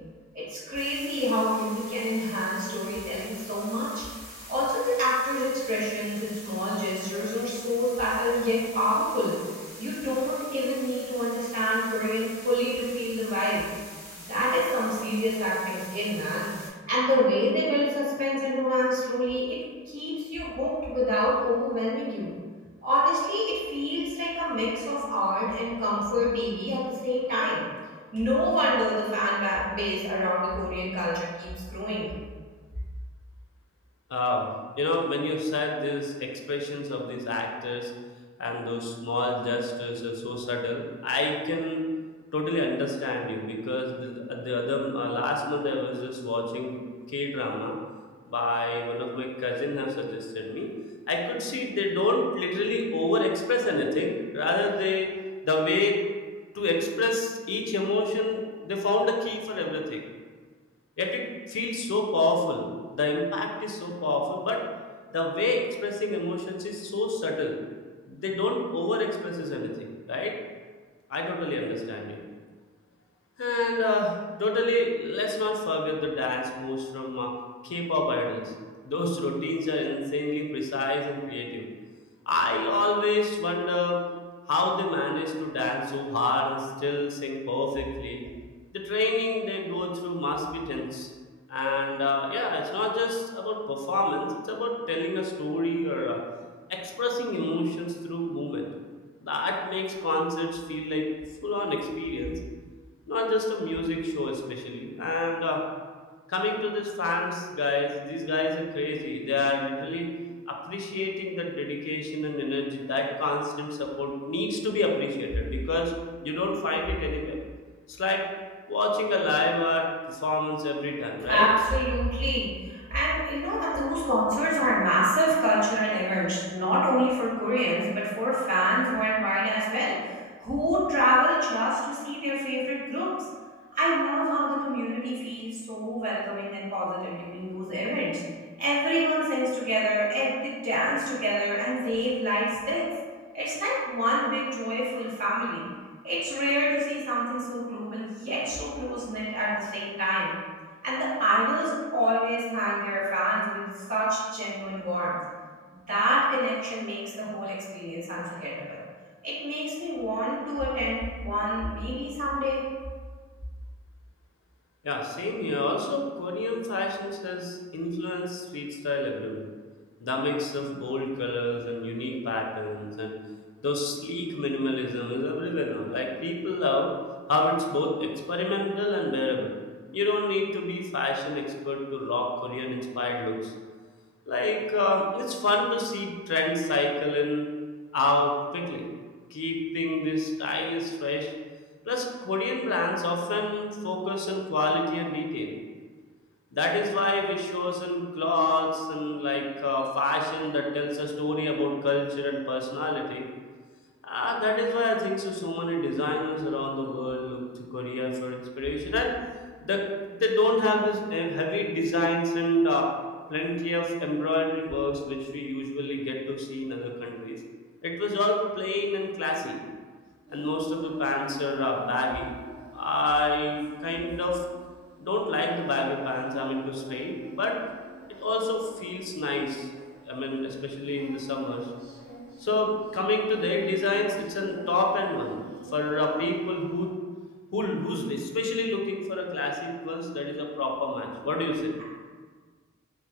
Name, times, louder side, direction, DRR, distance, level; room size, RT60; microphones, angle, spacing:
voice 1, 0.3-4.1 4.3-9.4 9.8-13.6 14.1-16.5 16.9-22.3 22.8-27.6 28.1-32.1 121.3-133.1 133.7-138.2 138.6-142.9 143.3-145.7 146.0-150.3 150.8-155.2 155.7-158.8 159.2-162.6, equal, 45° right, -7 dB, 1.1 m, -27 dB
sound 1, 0.7-16.7, equal, 5° left, 1.2 m, -45 dB
voice 2, 34.1-34.5 34.8-37.9 38.4-41.9 42.3-46.8 47.1-47.8 48.2-50.7 51.1-55.1 55.4-56.0 56.5-60.0 61.0-62.6 62.9-64.6 65.1-67.6 68.1-70.3 71.1-72.2 73.4-77.3 77.6-78.5 78.8-81.6 82.3-84.0 84.5-88.2 88.7-91.1 91.5-96.2 96.7-98.7 99.2-101.1 101.4-102.4 103.1-105.6 106.3-110.1 110.5-115.9 116.2-117.4 117.9-118.2 118.7-121.5 164.8-169.4 170.0-173.1 173.6-176.9 177.3-179.5 179.9-183.5 184.3-187.5 187.9-188.8 189.3-191.3 191.9-195.6 196.5-203.3 204.0-207.4 207.7-209.1 209.6-209.8 210.1-212.9 213.3-217.4 217.8-219.6 220.3-222.3 222.7-224.4 225.0-227.5 228.2-229.7 230.1-231.7 232.4-235.4 235.7-236.9 237.5-241.7, left 2 dB, 85° left, 2 dB, 0.5 m, -28 dB
Singing, 220.3-236.9, right 1 dB, 25° right, 1.3 m, -47 dB
4.5 x 2.1 x 2.9 m, 1.5 s
head